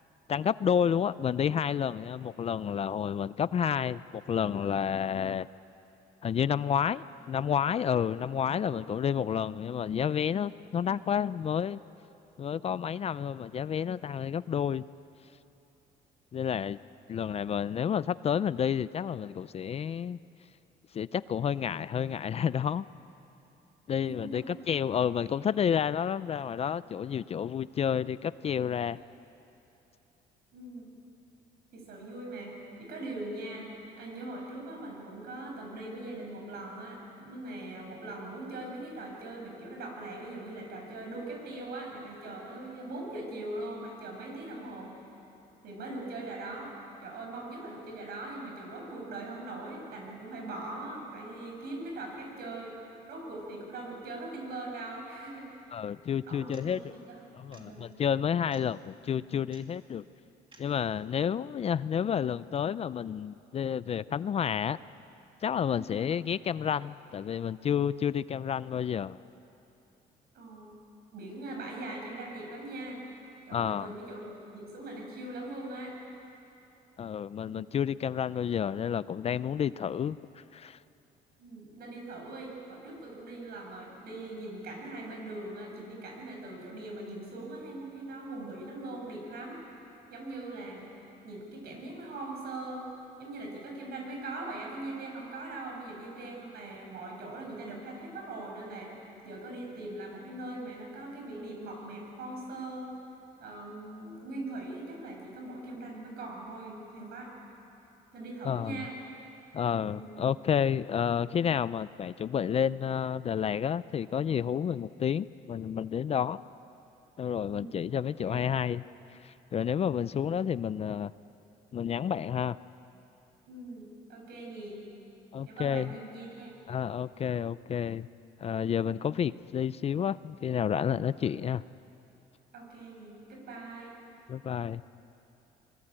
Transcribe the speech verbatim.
tăng gấp đôi luôn á. Mình đi hai lần nha, một lần là hồi mình cấp hai, một lần là hình như năm ngoái năm ngoái ừ năm ngoái là mình cũng đi một lần, nhưng mà giá vé nó nó đắt quá, mới mới có mấy năm thôi mà giá vé nó tăng lên gấp đôi. Nên là lần này mà nếu mà sắp tới mình đi thì chắc là mình cũng sẽ sẽ chắc cũng hơi ngại hơi ngại ra đó đi. Mình đi cáp treo, ừ mình cũng thích đi ra đó lắm, ra ngoài đó chỗ nhiều chỗ vui chơi, đi cáp treo ra. Ừ. Thì sự vui mà, chỉ có điều nha, anh nhớ hồi trước á mình cũng có từng đi với gia đình một lần á, nhưng mà một lần muốn chơi mấy cái trò chơi mà kiểu nó độc lạ, ví dụ như là trò chơi đu cáp treo á, là phải chờ tới bốn giờ chiều luôn, phải chờ mấy tiếng đồng hồ thì mới được chơi trò đó. Trời ơi mong nhất là được chơi trò đó, nhưng mà chừng rốt cuộc đời không nổi, đành cũng phải bỏ, phải đi kiếm mấy trò khác chơi. Rốt cuộc thì cũng đâu được chơi hết Liên Bơn đâu. Ờ chưa chưa chơi hết được. Đúng rồi, mình chơi mới hai lần cũng chưa chưa đi hết được. Nhưng mà nếu nha, nếu mà lần tới mà mình đi về Khánh Hòa á, chắc là mình sẽ ghé Cam Ranh, tại vì mình chưa chưa đi Cam Ranh bao giờ. Ờ, biển à, bãi dài Cam Ranh đẹp lắm nha. Trời ơi, Ờ từ cái chỗ đó nhìn xuống là nó chill lắm luôn á. ờ, mình mình chưa đi Cam Ranh bao giờ nên là cũng đang muốn đi thử. Ừ, nên đi thử đi. Hồi trước tôi cũng đi lần rồi, đi nhìn cảnh hai bên đường á, nhìn cái cảnh mà từ chỗ đèo mà nhìn xuống á, thấy, thấy nó hùng vĩ lắm luôn, đẹp lắm. Giống như là nhìn cái cảm giác nó hoang sơ, giống như là chỉ có Cam Ranh mới có vậy, ở cái Nha Trang không có đâu. Bây giờ Nha Trang là mọi chỗ là người ta đều khai thác hết rồi, nên là giờ có đi tìm lại một cái nơi mà nó có cái vẻ đẹp mộc mạc hoang sơ, ờm, nguyên thủy thì chắc là chỉ có mỗi Cam Ranh mới còn thôi, hay quá, nên đi thử Ờ nha. ờ ok. Ờ, khi nào mà bạn chuẩn bị lên ờ, Đà Lạt á thì có gì hú mình một tiếng, mình mình đến đó, xong rồi mình chỉ cho mấy chỗ hay hay. Rồi nếu mà mình xuống đó thì mình ờ, mình nhắn bạn ha. Ừ, ok gì, cảm Ok. ơn bạn nhiều nha. À, ok ok. À, giờ mình có việc đi xíu á, khi nào rảnh lại nói chuyện nha. Ok gì, goodbye. Bye bye.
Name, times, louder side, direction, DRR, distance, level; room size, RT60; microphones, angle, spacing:
voice 1, 0.3-5.5 6.2-11.8 12.4-14.8 16.3-16.8 17.1-20.2 20.9-22.8 23.9-29.0 55.7-57.0 57.3-60.0 60.6-64.8 65.4-69.2 73.5-73.9 77.0-80.8 108.4-108.8 109.5-116.4 117.2-118.8 119.2-121.1 121.7-122.6 125.3-126.0 126.7-128.1 128.4-131.6 134.3-134.8, left 8 dB, 35° left, 17 dB, 0.5 m, -30 dB
voice 2, 24.1-24.5 30.5-30.9 31.7-33.7 34.0-45.1 45.6-46.7 47.0-52.8 53.1-55.8 56.3-56.6 56.9-57.2 57.5-58.0 65.7-66.1 70.3-70.7 71.1-73.1 73.5-75.9 77.4-77.7 81.4-89.6 90.1-90.9 91.2-92.9 93.2-102.9 103.4-107.3 108.1-109.0 109.8-110.2 117.5-117.8 118.2-118.5 123.5-124.9 125.4-126.6 132.5-133.9, right 2 dB, 70° right, 1 dB, 7.6 m, -41 dB
sound 1, 56.5-56.6 57.5-57.6 58.5-58.7 59.5-59.6 60.5-60.7, right 3 dB, 30° right, 2.8 m, -56 dB
24.5 x 23.0 x 8.9 m, 2.8 s
cardioid pair, 110°, 17 cm